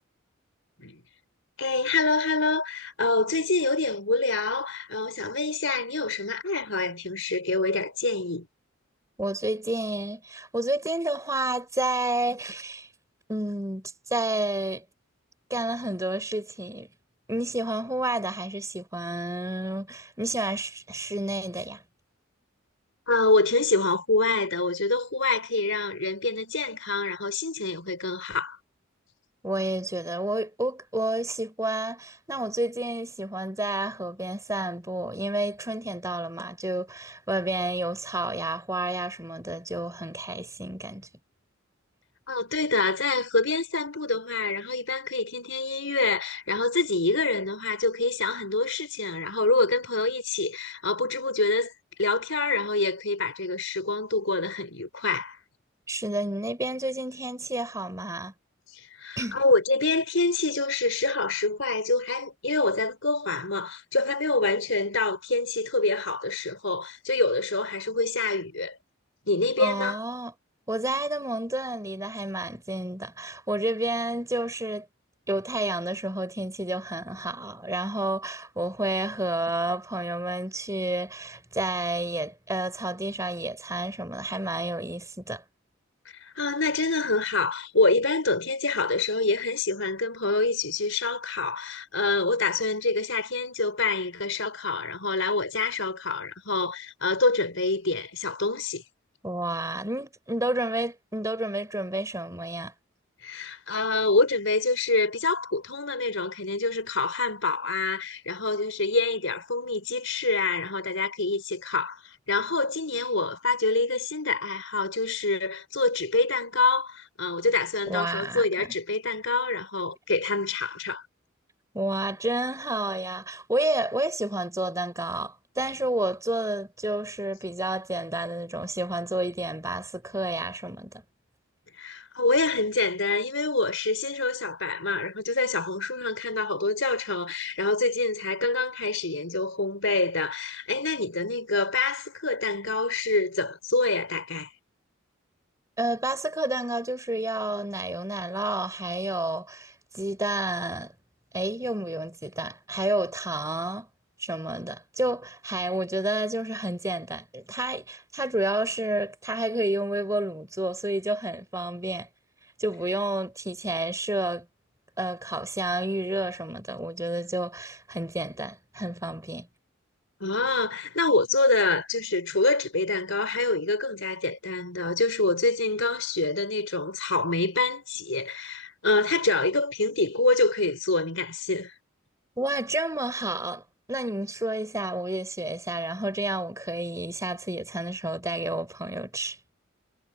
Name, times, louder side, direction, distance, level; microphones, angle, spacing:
voice 1, 1.6-8.5 23.1-28.6 42.3-51.7 52.0-55.4 58.7-68.8 69.3-70.0 86.2-98.8 103.2-121.0 131.8-144.5 170.2-181.7, left 3 dB, 75° left, 4.9 m, -26 dB
voice 2, 9.2-12.9 13.3-14.8 15.5-16.9 17.3-21.8 29.4-41.1 55.9-58.3 59.2-59.4 69.6-70.3 70.7-74.9 75.3-85.4 99.2-102.7 117.9-118.7 121.7-130.9 145.8-150.9 151.3-153.9 154.2-162.1 162.6-164.5 165.0-169.5 182.4-183.6 183.9-189.4, right 1 dB, 15° right, 6.9 m, -30 dB
head